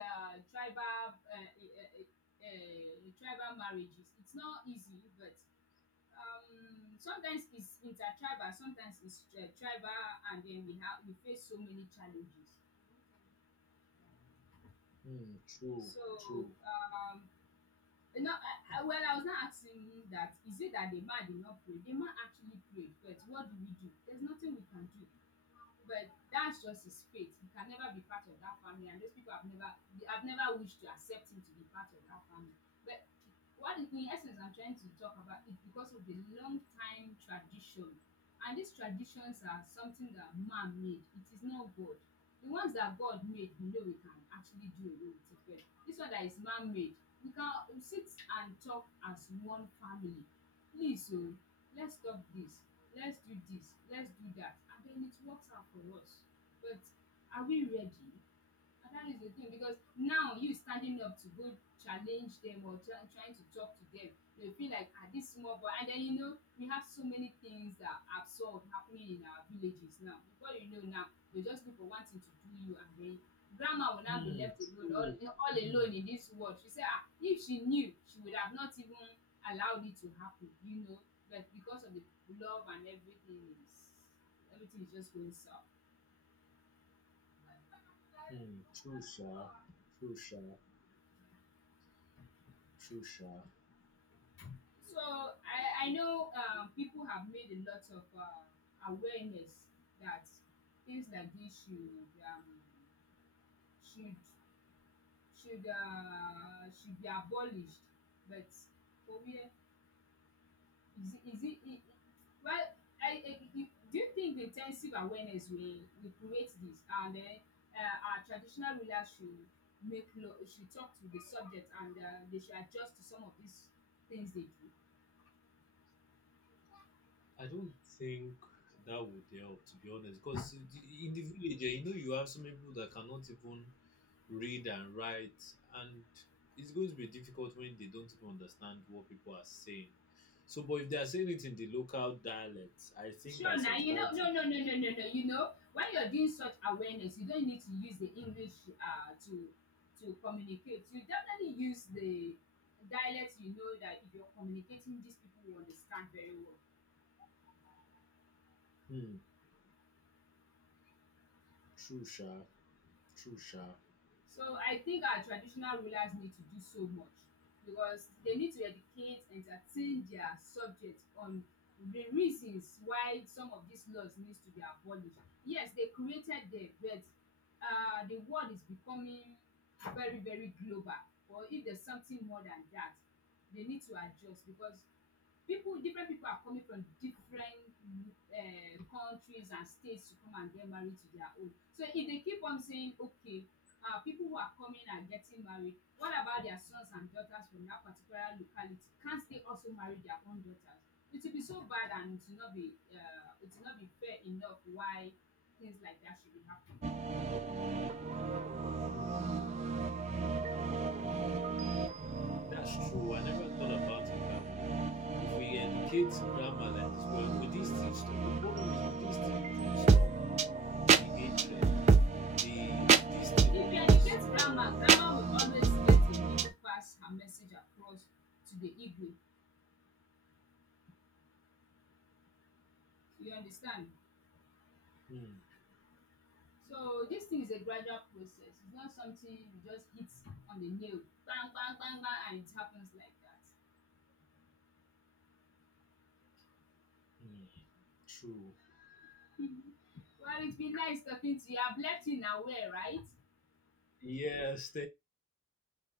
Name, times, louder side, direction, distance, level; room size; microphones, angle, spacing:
voice 1, 0.0-2.0 2.4-3.9 4.3-5.3 6.2-12.3 15.8-17.2 18.1-25.0 25.9-26.8 27.1-27.3 27.6-29.7 30.0-31.4 31.7-32.5 32.9-33.0 33.6-34.7 35.0-37.9 38.4-41.0 41.4-41.9 42.4-44.0 44.3-45.2 45.5-45.6 45.9-46.9 47.2-48.0 48.3-50.2 50.7-51.3 51.7-52.5 52.9-53.6 53.9-54.5 54.8-56.0 56.6-56.8 57.3-58.1 58.8-61.6 61.9-64.1 64.4-71.1 71.3-72.0 72.5-73.2 73.6-77.9 78.2-79.1 79.4-81.0 81.3-82.0 82.3-83.0 83.3-83.6 84.7-85.6 88.2-88.3 89.3-89.6 94.4-94.6 94.9-98.4 98.8-99.5 100.0-100.2 100.9-102.6 104.0-104.2 105.5-107.7 108.3-108.4 109.1-109.5 111.0-111.8 112.4-112.7 113.0-113.7 113.9-117.4 117.7-119.4 119.8-120.5 120.7-123.3 124.1-124.5 130.3-130.5 143.3-148.5 148.8-149.5 150.0-152.3 152.9-155.1 155.4-155.7 155.9-156.5 164.4-167.0 167.7-171.4 171.8-173.6 173.9-175.1 175.5-177.0 177.6-178.6 178.9-179.2 179.8-181.0 181.3-182.9 183.5-184.7 185.5-190.0 190.3-191.5 191.8-193.4 193.8-195.7 196.0-197.8 198.1-198.8 199.0-200.5 201.1-203.3 203.6-205.1 205.6-206.1 206.5-206.8 222.5-222.9 223.5-228.0 228.5-229.1 233.2-233.9 236.7-241.0 241.3-243.1 249.4-249.6 250.2-253.0, left 4 dB, 70° left, 0.5 m, -42 dB
voice 2, 15.0-15.9 16.2-16.5 18.7-18.8 74.1-75.2 75.6-75.9 88.3-89.5 90.0-90.6 92.8-93.5 127.4-133.7 134.3-136.2 136.6-139.9 140.2-144.1 157.6-157.8 158.9-159.2 161.8-162.4 163.2-163.8 208.9-209.3 210.1-210.4 211.0-211.3 212.4-220.1 220.9-221.7 222.3-224.4 235.1-235.4 247.2-247.6 248.1-249.3 254.0-254.9, left 2 dB, 45° left, 0.8 m, -44 dB
sound 1, 206.8-226.5, right 4 dB, 35° right, 0.4 m, -31 dB
5.0 x 2.8 x 2.2 m
head